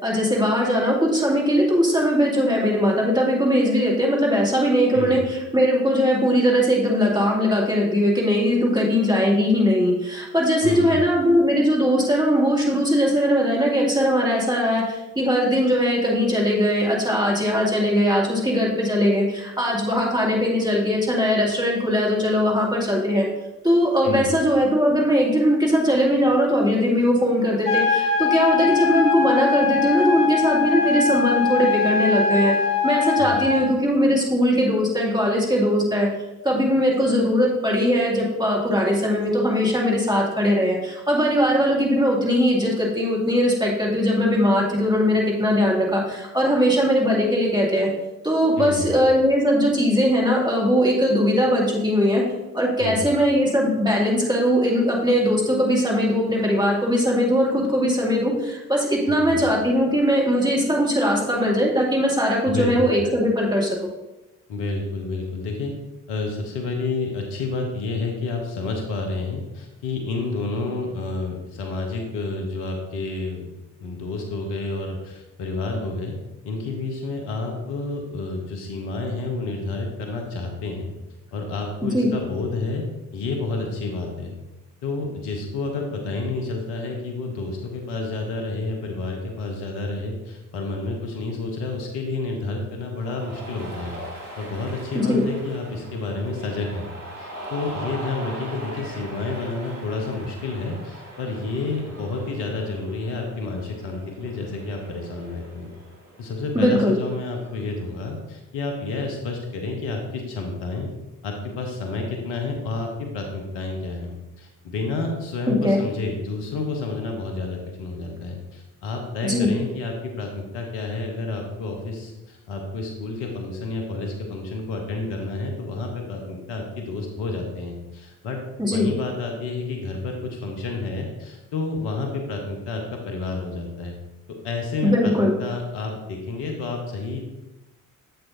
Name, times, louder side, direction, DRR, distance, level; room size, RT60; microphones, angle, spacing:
voice 1, 0.0-23.3 23.6-32.5 32.8-36.1 36.4-47.9 48.2-52.2 52.5-63.8 81.9-82.1 94.9-95.2 106.5-106.9 115.5-115.8 119.2-119.5 128.6-128.9 134.8-135.3, equal, 10° right, -3 dB, 2.2 m, -20 dB
voice 2, 4.9-5.3 10.6-11.0 24.0-24.3 33.2-33.4 48.6-49.0 52.8-53.1 59.1-59.5 62.5-63.0 64.5-65.7 66.1-73.5 73.8-76.1 76.4-80.9 81.3-82.8 83.1-84.3 84.8-93.9 94.4-96.9 97.2-105.7 106.2-110.9 111.2-128.4 128.7-133.9 134.3-137.2, left 3 dB, 65° left, 2 dB, 1.2 m, -30 dB
sound 1, 27.7-33.6, left 5 dB, 15° left, 1.7 m, -22 dB
Cheering, 92.9-107.8, right 1 dB, 85° right, 1.2 m, -40 dB
7.6 x 6.9 x 2.6 m, 0.99 s
figure-of-eight pair, 40°, 44 cm